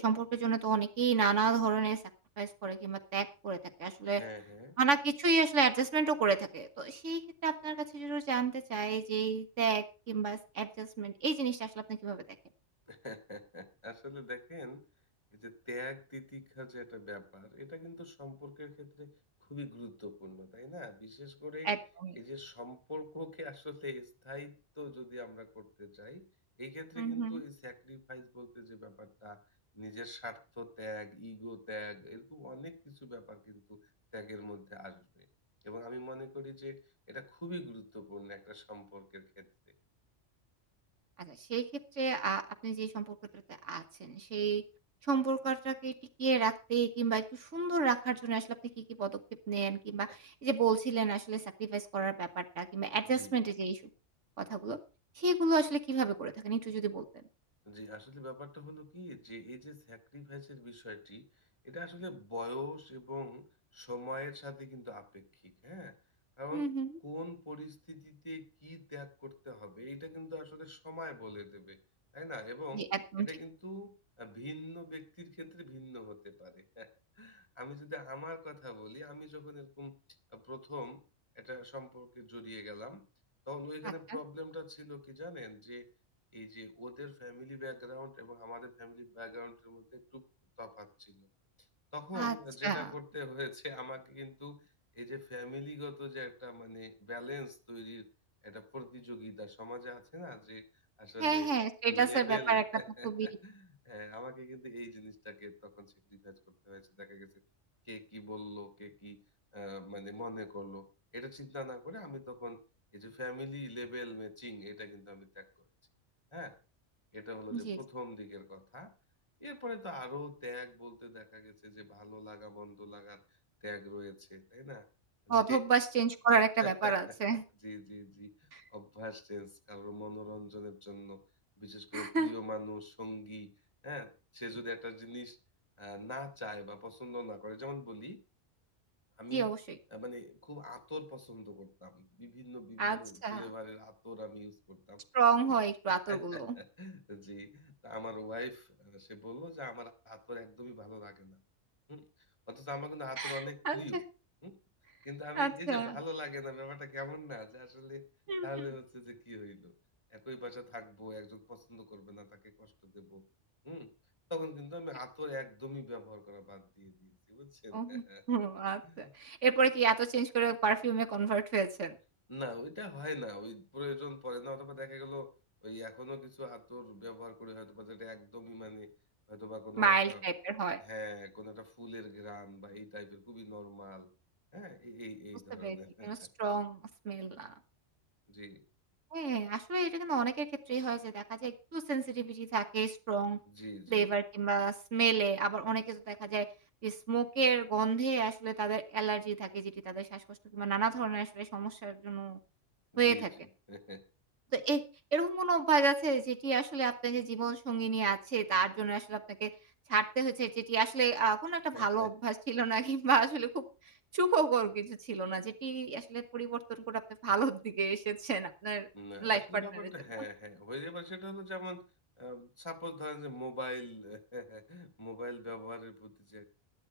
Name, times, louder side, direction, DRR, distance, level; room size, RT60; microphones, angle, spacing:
voice 1, 0.0-2.0 2.4-4.2 4.8-12.2 21.7-21.8 22.0-22.2 27.0-27.4 41.2-41.7 42.0-43.2 43.6-44.6 45.1-45.9 46.2-48.5 48.8-49.2 49.5-53.8 54.4-54.8 55.2-57.0 66.5-66.9 72.7-72.9 73.1-73.3 92.1-92.4 92.6-92.9 101.2-102.6 103.0-103.3 117.5-117.8 125.3-127.4 131.9-132.3 139.3-139.6 142.8-143.5 145.1-146.6 153.2-154.0 155.4-156.0 158.3-158.5 167.7-171.9 179.8-180.8 185.5-185.8 186.0-187.5 189.1-193.4 193.9-196.5 196.8-200.2 200.5-202.4 203.0-203.3 204.5-204.8 205.1-209.5 209.9-213.6 214.1-218.9 219.2-219.9, right 5 dB, 90° right, 9 dB, 1.8 m, -31 dB
voice 2, 4.0-4.8 12.9-14.8 15.3-19.1 19.4-21.7 22.2-26.3 26.6-29.4 29.7-33.8 34.1-35.3 35.6-36.8 37.1-39.5 53.0-53.3 57.7-61.2 61.6-63.5 63.7-65.9 66.4-66.7 67.0-71.8 72.1-72.9 73.2-76.9 77.2-79.9 80.3-81.0 81.4-83.1 83.5-85.9 86.3-90.2 90.6-91.3 91.9-94.7 95.0-98.1 98.4-100.6 101.0-101.5 101.8-106.4 106.7-107.3 107.9-109.2 109.5-110.9 111.1-112.6 112.9-115.7 116.3-116.6 117.1-118.9 119.4-123.2 123.6-124.9 125.3-125.6 126.6-126.9 127.6-131.2 131.6-133.5 133.8-135.4 135.8-138.2 139.2-139.5 139.9-145.0 145.4-145.5 146.1-151.4 151.9-152.0 152.5-154.0 154.4-154.6 155.0-158.0 158.4-159.7 160.1-163.2 163.6-163.9 164.3-168.2 168.8-169.1 172.3-175.3 175.6-178.9 179.3-180.3 180.8-184.1 184.5-186.3 188.3-188.6 193.5-194.1 202.9-204.0 211.7-212.1 218.9-221.8 222.2-226.4, left 1 dB, 25° left, 8 dB, 1.8 m, -44 dB
12.5 x 11.5 x 4.6 m, 0.31 s
omnidirectional pair, 1.2 m